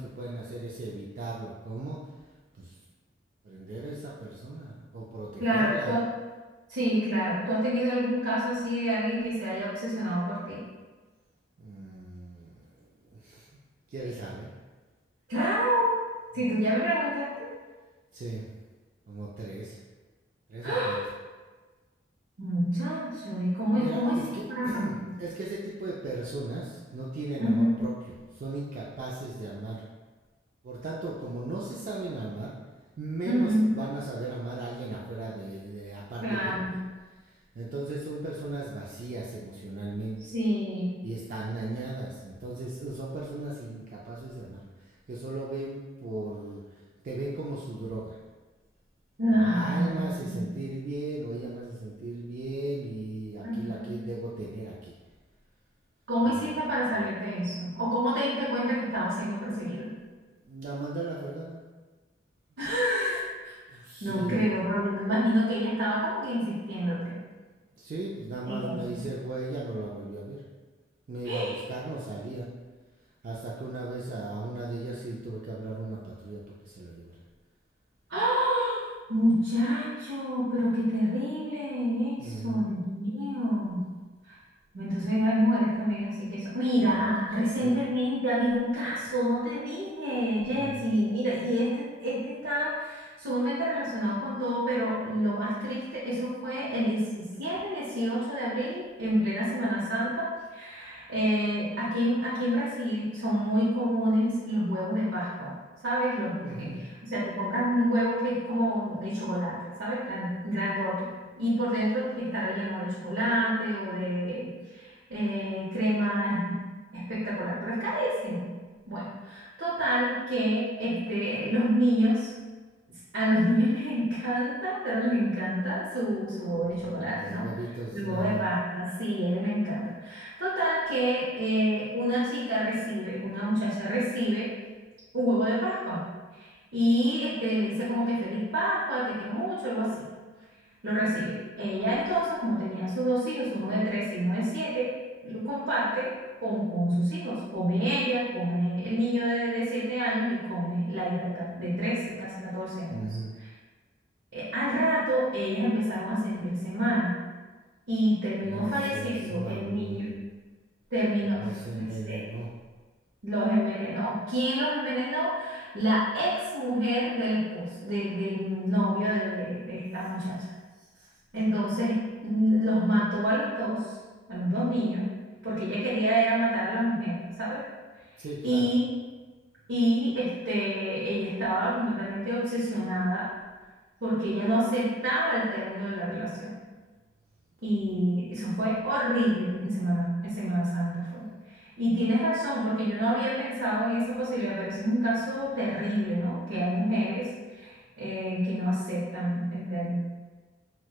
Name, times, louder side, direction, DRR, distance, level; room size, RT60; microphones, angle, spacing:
voice 1, 0.0-2.1 2.5-2.8 3.4-6.0 11.6-13.6 13.9-14.5 18.1-18.5 19.1-19.8 20.5-21.0 23.7-29.8 30.6-32.5 33.0-36.7 37.1-40.3 41.0-48.2 49.3-54.9 56.2-56.6 60.4-61.6 63.7-64.5 67.8-70.4 71.1-72.5 73.2-77.2 82.2-82.7 87.6-87.8 90.5-90.9 106.4-106.8 126.8-128.5 152.9-153.3 158.4-160.1 161.3-162.5 170.8-171.1 178.2-178.7, right 2 dB, 50° right, -5 dB, 0.3 m, -37 dB
voice 2, 5.4-6.0 6.7-10.6 15.3-16.0 16.3-17.5 20.6-21.0 22.4-24.1 24.5-24.9 27.4-27.8 33.2-33.7 36.2-36.8 40.2-40.9 49.2-50.5 53.4-54.0 56.1-59.9 62.6-67.2 68.4-69.0 71.2-71.6 78.1-83.8 84.2-84.4 84.7-105.5 105.8-106.7 107.1-111.1 111.4-116.6 116.9-118.5 118.9-122.3 123.1-127.4 127.9-134.5 135.1-136.0 136.4-140.1 140.8-144.9 145.2-146.1 146.4-153.1 154.3-157.1 157.9-160.1 160.9-162.2 163.2-170.5 171.3-174.0 174.3-175.1 175.4-177.6 178.4-178.8 179.7-183.3 184.0-186.5 187.6-199.9, equal, 90° right, -9 dB, 0.7 m, -28 dB
4.3 x 2.1 x 2.3 m, 1.3 s
head